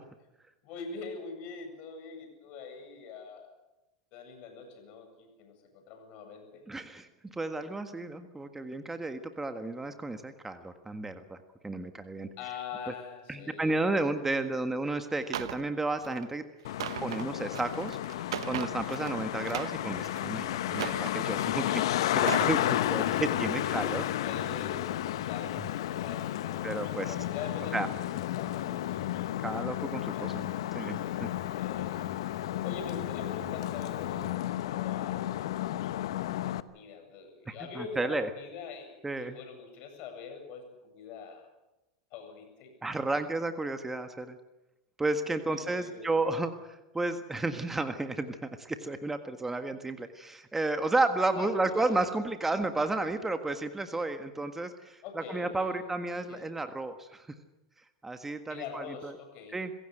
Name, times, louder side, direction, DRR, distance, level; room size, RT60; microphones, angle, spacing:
voice 1, 0.6-3.5 4.1-6.6 12.4-14.0 14.3-14.4 16.9-17.3 22.1-22.8 23.4-27.8 28.3-29.6 30.1-30.3 31.5-32.0 32.6-35.4 36.3-41.5 42.1-42.7 43.1-43.2 45.5-46.3 51.3-52.1 55.0-55.8 56.1-56.5 58.5-59.6, left 5 dB, 50° left, 5 dB, 7.9 m, -44 dB
voice 2, 6.7-11.4 11.6-12.3 13.3-16.4 17.0-24.0 25.6-25.7 26.6-27.1 27.7-27.9 29.4-30.4 30.7-31.3 37.5-38.3 39.0-39.4 42.8-44.4 45.0-57.3 58.0-59.1 59.5-59.7, right 2 dB, 10° right, 8 dB, 1.6 m, -32 dB
sound 1, 15.3-15.6 16.0-16.3 16.6-19.1 19.4-20.2 20.7-21.6 22.1-22.6 23.0-23.2, right 12 dB, 75° right, 1.0 m, -38 dB
Traffic noise roadway noise, 16.6-36.6, left 13 dB, 70° left, 0.9 m, -32 dB
sound 2, 22.1-34.4, left 8 dB, 30° left, 2.7 m, -49 dB
26.5 x 16.0 x 8.0 m, 0.98 s
hypercardioid pair, 100°, 3 cm